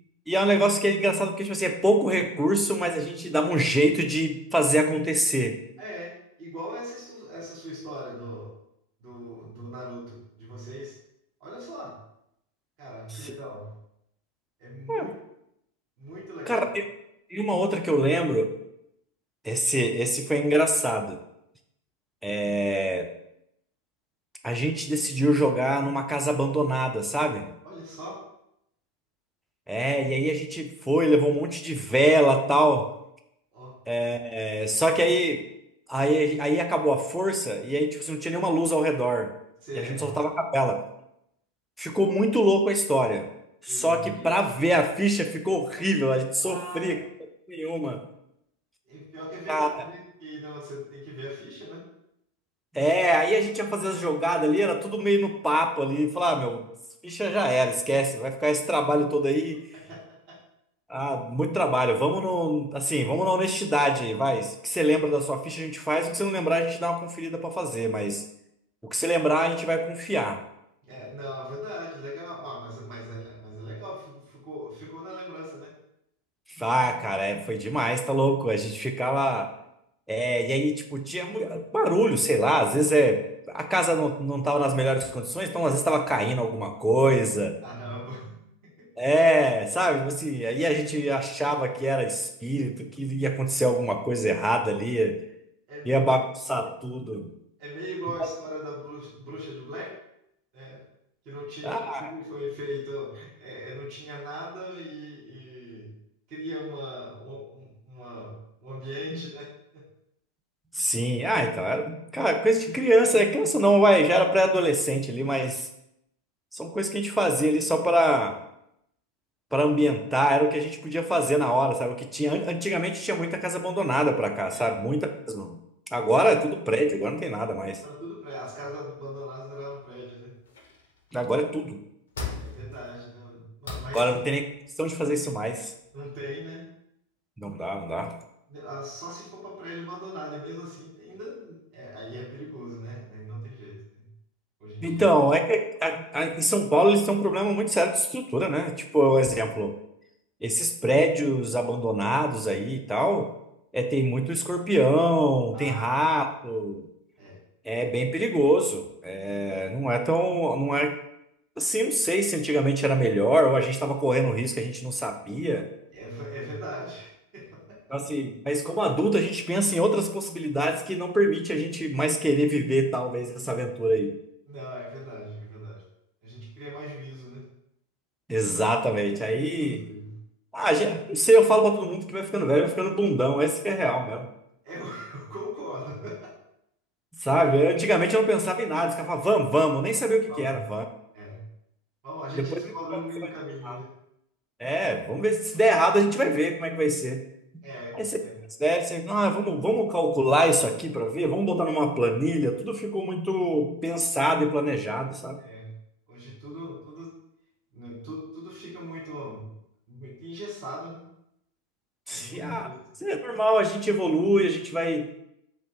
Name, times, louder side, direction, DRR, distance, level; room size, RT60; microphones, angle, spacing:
voice 1, 0.3-5.6 13.2-13.3 14.9-15.1 16.5-16.6 17.3-18.5 19.4-21.2 22.2-23.1 24.4-27.5 29.7-32.8 33.9-35.4 35.9-39.3 39.8-40.8 41.8-43.3 43.6-47.0 47.5-48.0 49.5-49.8 52.7-56.6 57.0-59.6 60.9-68.2 68.9-70.4 76.6-79.5 80.1-83.2 83.5-87.5 89.0-95.2 95.9-96.2 96.5-97.3 101.6-102.1 109.1-109.2 110.7-115.7 116.5-118.4 119.5-125.6 125.9-127.8 131.1-131.8 133.9-134.4 134.8-135.7 137.4-138.1 144.8-149.7 150.4-153.3 153.7-156.8 157.7-161.0 161.6-165.7 167.9-174.1 178.3-179.9 180.5-184.3 187.2-190.8 192.4-192.6 193.7-193.8 194.6-197.2 198.0-198.1 198.6-205.4 212.1-212.7 213.0-215.1, right 1 dB, ahead, 3 dB, 0.3 m, -24 dB
voice 2, 5.8-8.5 9.0-11.0 11.4-12.0 12.8-13.7 14.6-15.1 16.0-16.7 27.6-28.2 33.5-33.7 39.6-40.2 43.7-44.3 46.4-47.0 48.9-51.8 59.7-60.4 70.8-75.7 87.6-88.9 95.7-96.0 97.6-100.0 100.5-100.8 101.2-105.9 106.3-109.8 124.5-124.8 126.2-126.3 127.8-130.3 132.4-134.1 135.9-136.6 138.5-144.1 144.6-145.0 155.5-155.9 157.2-157.4 165.9-168.0 174.5-175.8 176.2-177.4 179.6-180.2 184.6-186.3 190.3-190.6 191.1-191.5 192.0-193.9 197.6-198.3 205.4-205.8 206.1-207.1 207.7-209.5 209.9-211.0 212.1-212.9, equal, 40° right, -4 dB, 0.7 m, -39 dB
sound 1, 130.4-131.1 132.1-132.9 133.6-134.3 136.1-136.2, left 4 dB, 65° left, 0.4 m, -36 dB
2.8 x 2.1 x 2.7 m, 0.78 s
figure-of-eight pair, 90°, 0 cm